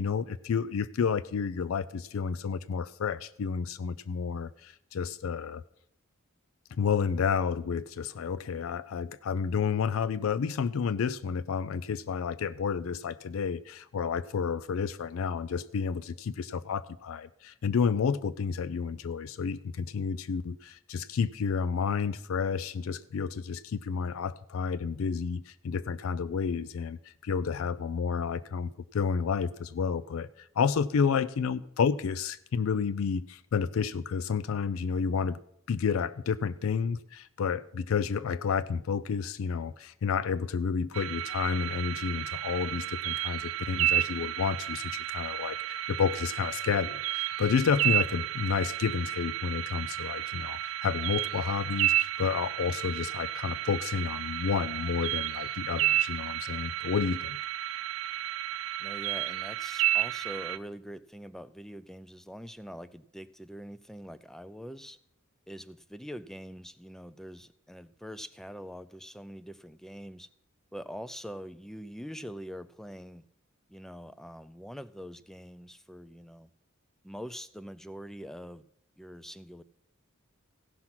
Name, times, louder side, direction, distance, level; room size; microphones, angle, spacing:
voice 1, 0.0-5.6 6.8-35.4 35.7-57.4, left 6 dB, 75° left, 0.4 m, -30 dB
sound 1, 40.9-60.6, right 13 dB, 70° right, 0.5 m, -32 dB
voice 2, 58.8-65.0 65.5-70.3 70.7-73.2 73.7-76.5 77.0-78.6 79.0-79.6, equal, ahead, 0.3 m, -44 dB
15.5 x 6.0 x 5.7 m
head